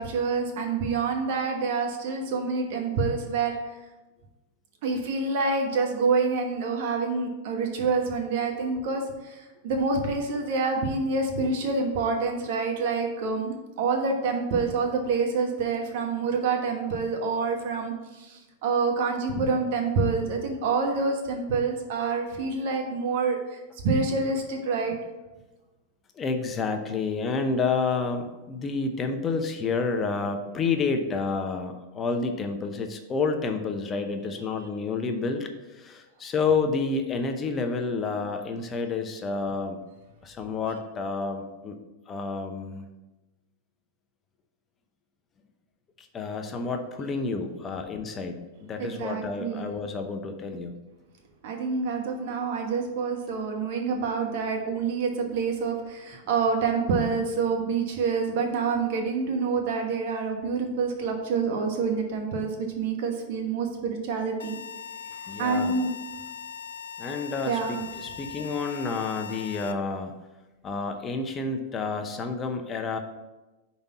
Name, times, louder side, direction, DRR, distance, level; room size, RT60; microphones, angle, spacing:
voice 1, 0.0-3.6 4.8-25.0 48.8-49.7 51.4-64.6 65.4-65.9 67.4-67.8, right 4 dB, 60° right, 3 dB, 1.2 m, -27 dB
voice 2, 26.2-39.8 40.2-41.8 42.1-42.8 46.0-50.7 65.3-65.8 67.0-70.1 70.6-73.0, left 4 dB, 25° left, 5 dB, 0.7 m, -29 dB
sound 1, 64.4-69.7, left 8 dB, 75° left, 0.4 m, -40 dB
5.2 x 4.1 x 5.9 m, 1.1 s
hypercardioid pair, 100°, 0 cm